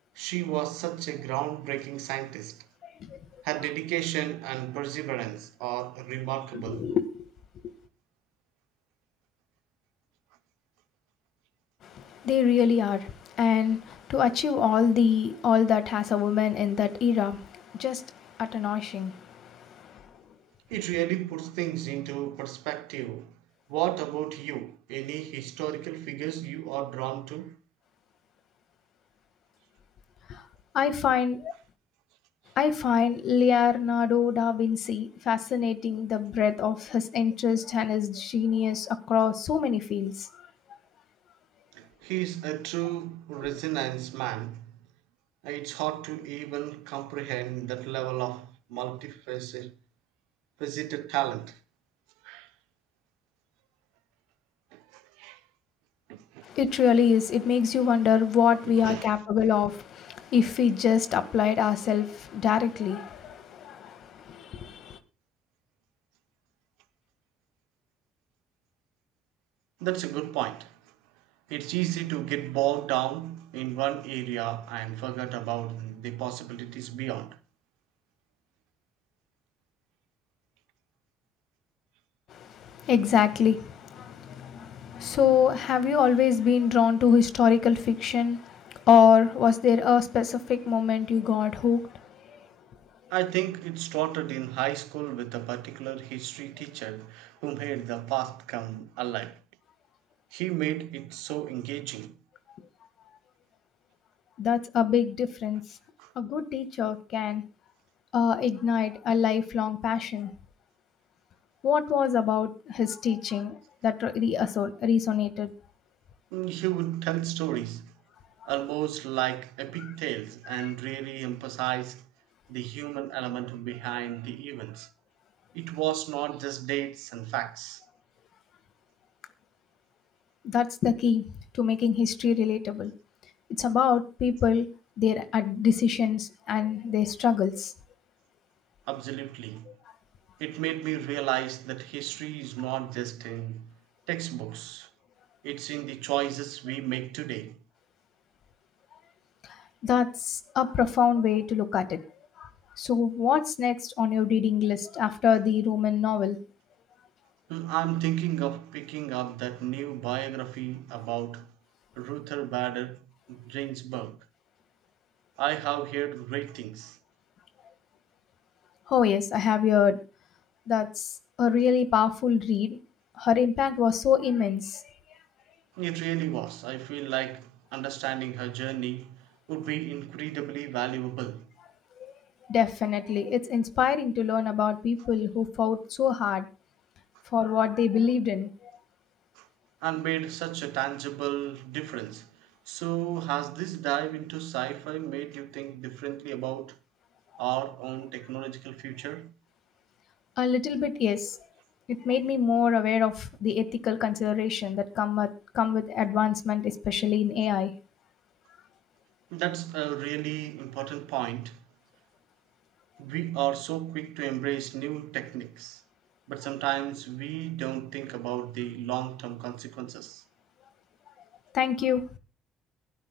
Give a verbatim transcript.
She was such a groundbreaking scientist. Her dedication and perseverance are remarkable. They really are. And to achieve all the all that as a woman in that era, just astonishing. It really puts things into perspective. What about you? Any historical figures you are drawn to? I find I find Leonardo da Vinci fascinating, the breadth of his interest and his genius across so many fields. He's a true resonance man. It's hard to even comprehend that level of multifaceted faceted talent. It really is. It makes you wonder what we are capable of if we just applied ourselves directly. That's a good point. It's easy to get bogged down in one area and forget about the possibilities beyond. Exactly. So, have you always been drawn to historical fiction, or was there a specific moment you got hooked? I think it started in high school with a particular history teacher who made the past come alive. He made it so engaging. That's a big difference. A good teacher can uh, ignite a lifelong passion. What was about his teaching that really asso- resonated? Mm, He would tell stories, almost like epic tales, and really emphasize the human element behind the events. It was not just dates and facts. That's the key to making history relatable. It's about people, their uh, decisions, and their struggles. Absolutely. It made me realize that history is not just in textbooks, it's in the choices we make today. That's a profound way to look at it. So, what's next on your reading list after the Roman novel? Mm, I'm thinking of picking up that new biography about Ruther Bader Ginsburg. I have heard great things. Oh, yes, I have heard. That's a really powerful read. Her impact was so immense. It really was. I feel like understanding her journey would be incredibly valuable. Definitely. It's inspiring to learn about people who fought so hard for what they believed in. And made such a tangible difference. So, has this dive into sci fi made you think differently about our own technological future? A little bit, yes. It made me more aware of the ethical consideration that come with, come with advancement, especially in A I. That's a really important point. We are so quick to embrace new techniques, but sometimes we don't think about the long term consequences. Thank you.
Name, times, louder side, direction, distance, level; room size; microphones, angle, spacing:
voice 1, 0.2-2.7 3.4-6.9 20.7-23.3 23.7-27.6 41.7-44.7 45.4-49.7 50.6-51.6 52.2-52.5 54.7-55.4 56.1-56.5 58.8-59.1 69.8-70.8 71.5-77.4 93.1-99.4 100.3-102.2 106.0-106.1 116.3-117.9 118.5-122.1 122.5-124.9 125.5-127.8 138.9-139.7 140.4-143.7 144.1-144.9 145.4-147.6 157.5-161.5 162.0-164.2 165.4-167.0 175.7-181.5 189.4-189.5 189.8-192.3 192.7-196.8 197.4-199.3 209.3-211.6 213.0-215.8 216.3-220.2, right 17 dB, 85° right, 0.7 m, -33 dB
voice 2, 6.7-7.3 7.6-7.7 11.8-20.0 30.3-30.4 30.7-31.5 32.6-40.3 56.4-65.0 82.3-91.9 92.3-92.4 104.4-105.6 106.1-107.4 108.1-110.3 111.6-113.6 113.8-115.5 130.4-131.2 131.5-132.9 133.6-134.7 135.0-137.7 149.8-152.0 152.4-152.5 152.8-156.4 168.9-170.0 170.7-171.1 171.4-172.8 173.2-174.8 182.0-182.1 182.5-186.5 187.3-188.5 200.4-201.4 201.9-207.7 221.5-222.0, left 8 dB, 65° left, 1.7 m, -25 dB
22.5 x 12.5 x 2.2 m
supercardioid pair, 65°, 0 cm